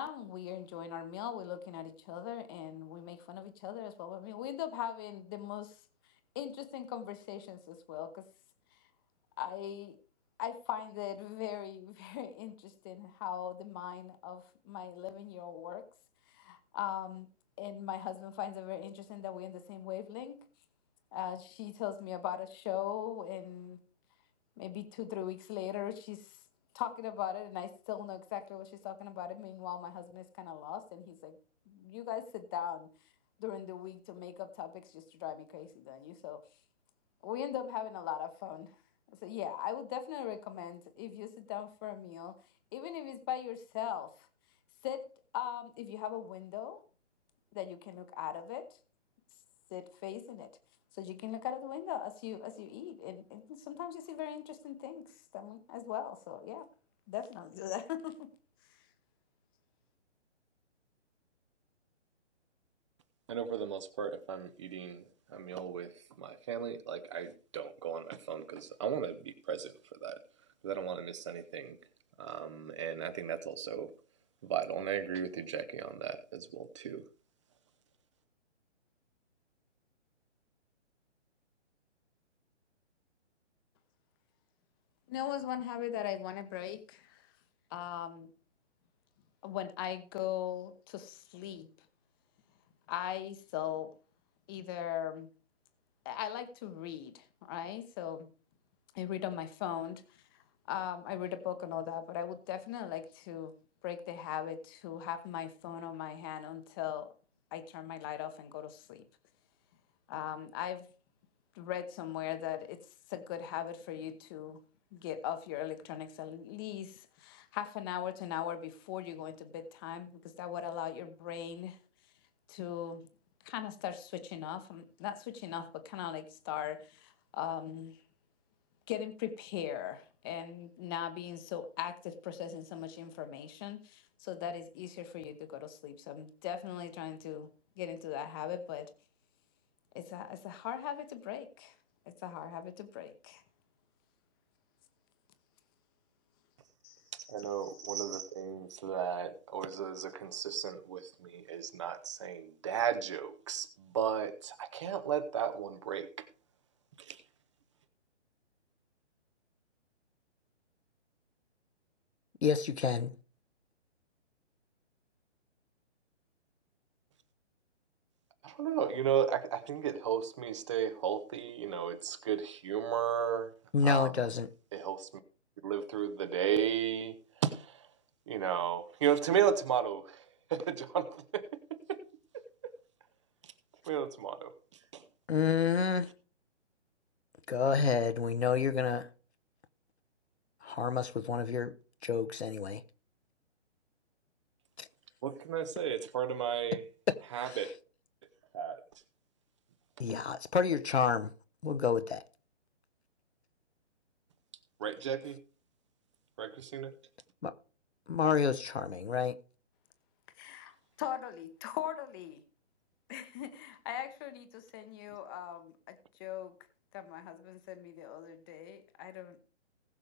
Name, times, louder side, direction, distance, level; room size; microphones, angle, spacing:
voice 1, 0.0-5.8 6.3-8.3 9.4-10.0 10.4-15.8 16.3-17.3 17.6-20.4 21.1-23.8 24.6-26.4 26.7-31.4 31.7-32.9 33.4-36.4 37.2-38.7 39.1-42.4 42.7-44.3 44.8-45.1 45.3-46.8 47.5-48.7 49.7-50.5 50.9-55.0 55.3-56.7 57.1-58.3 85.1-87.3 87.7-88.3 89.4-91.7 92.9-93.9 94.5-95.3 96.0-98.3 98.9-100.4 100.7-103.5 103.8-107.1 107.5-109.0 110.1-110.9 111.5-112.8 113.1-114.6 114.9-121.8 122.5-123.0 123.4-128.0 128.9-137.5 137.8-138.9 139.9-141.7 142.1-143.4 146.8-147.0 147.6-147.7 210.4-212.4 213.1-216.5 216.9-219.4, left 11 dB, 20° left, 1.0 m, -40 dB
voice 2, 63.3-70.2 70.6-71.8 72.2-73.9 74.4-77.0 147.1-156.3 157.0-157.2 168.4-173.5 173.8-174.1 174.7-175.1 175.6-177.9 178.3-180.2 180.5-182.0 182.3-182.7 183.4-183.5 183.8-184.5 184.9-185.0 195.2-196.8 197.3-197.7 198.5-198.8 204.8-205.4 206.4-206.9, right 8 dB, 25° right, 0.8 m, -34 dB
voice 3, 162.4-163.1 173.7-174.5 185.3-186.1 187.5-189.1 190.6-191.8 192.0-192.8 194.8-194.9 197.5-197.6 200.0-201.3 201.6-202.2 207.4-207.5 208.1-209.4, left 6 dB, 65° left, 1.0 m, -29 dB
19.5 x 6.5 x 3.4 m
figure-of-eight pair, 140°, 35 cm